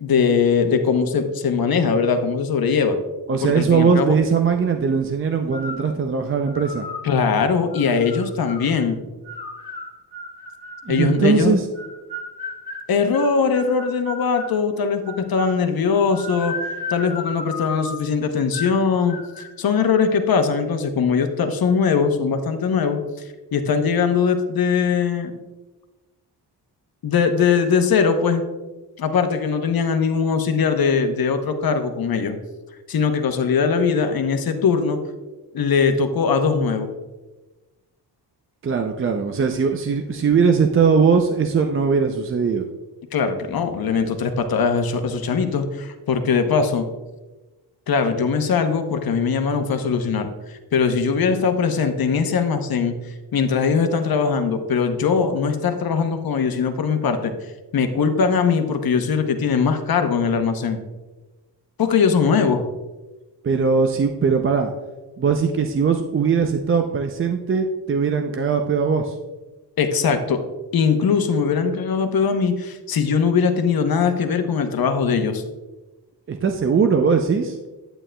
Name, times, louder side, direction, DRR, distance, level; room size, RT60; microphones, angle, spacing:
voice 1, 0.0-3.0 3.4-4.2 7.0-9.0 10.9-11.5 12.9-16.5 16.9-19.2 19.6-23.0 23.5-25.4 27.0-28.4 29.0-32.4 32.9-35.0 35.5-36.9 43.1-46.9 47.9-52.9 53.3-57.3 57.7-60.8 61.8-62.6 69.8-70.4 70.7-75.4, left 5 dB, 55° left, 7 dB, 0.8 m, -20 dB
voice 2, 3.3-6.9 10.8-11.6 38.6-42.6 63.4-64.7 65.2-69.2 76.3-77.6, right 5 dB, 30° right, 5 dB, 0.4 m, -20 dB
sound 1, 5.5-5.9 6.4-7.1 7.7-8.7 9.2-11.2 11.7-14.6 15.0-15.6 16.1-18.1 18.5-18.8 19.1-19.5, left 2 dB, 25° left, 1.6 m, -34 dB
8.9 x 8.7 x 2.2 m, 1.2 s
wide cardioid pair, 130°, 42 cm